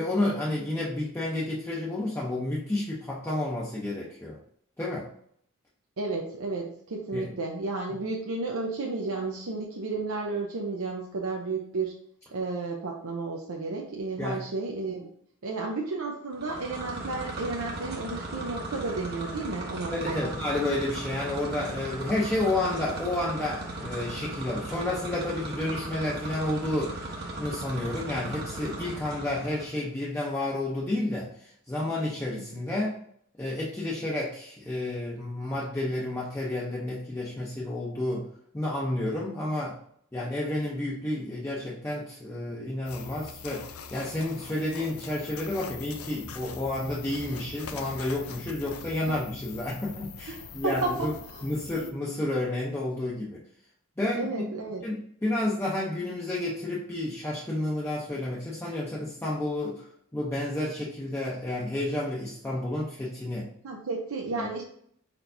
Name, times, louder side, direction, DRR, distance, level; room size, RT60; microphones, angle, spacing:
voice 1, 0.0-4.4 4.8-5.1 7.1-7.3 14.2-14.4 19.9-33.0 33.4-38.3 38.5-39.8 40.1-51.1 51.4-53.4 54.0-54.5 54.8-59.9 60.1-63.5 64.4-64.5, left 1 dB, 10° left, -6 dB, 0.7 m, -31 dB
voice 2, 6.0-12.0 12.3-15.1 15.4-20.3 32.3-32.6 49.1-49.2 50.6-51.5 51.8-51.9 54.2-54.8 63.6-64.6, right 3 dB, 80° right, -1 dB, 0.7 m, -32 dB
sound 1, 16.3-29.7, right 1 dB, 50° right, 1.0 m, -37 dB
sound 2, 42.8-51.9, left 5 dB, 75° left, 0.5 m, -42 dB
4.6 x 4.4 x 2.6 m, 0.65 s
head